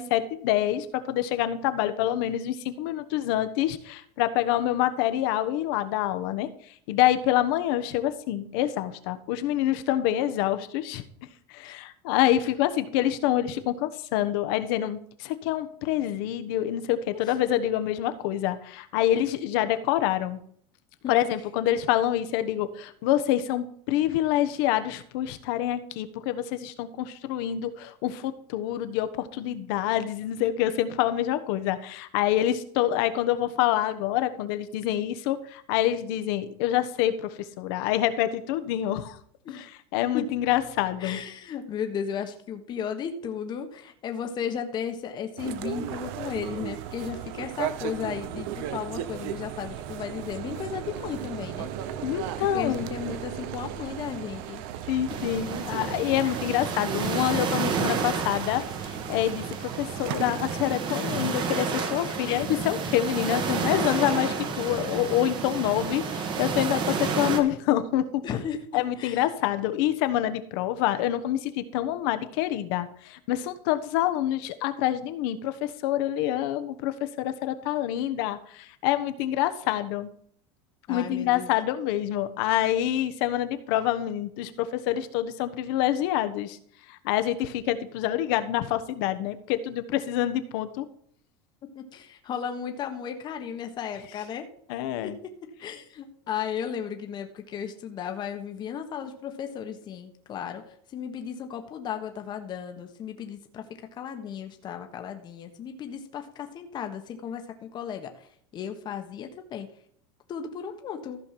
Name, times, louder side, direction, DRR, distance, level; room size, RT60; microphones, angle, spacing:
voice 1, 0.0-6.5 6.9-11.0 11.5-20.4 21.1-39.2 39.5-41.2 52.0-52.8 54.9-68.2 68.7-80.1 80.9-86.6 86.9-90.8 94.7-95.2, left 12 dB, 70° left, 10 dB, 1.2 m, -26 dB
voice 2, 41.0-51.7 52.4-54.6 55.1-55.2 56.2-56.3 62.2-62.5 63.6-64.3 68.2-68.6 69.0-69.2 80.9-81.6 91.7-94.5 95.0-95.3 95.6-103.6 103.9-109.7 110.3-111.2, left 8 dB, 35° left, 5 dB, 1.3 m, -35 dB
sound 1, 45.4-60.8, right 10 dB, 65° right, 1.0 m, -36 dB
sound 2, 55.1-67.4, right 5 dB, 35° right, 1.7 m, -30 dB
14.0 x 5.2 x 5.9 m, 0.63 s
supercardioid pair, 135°, 13 cm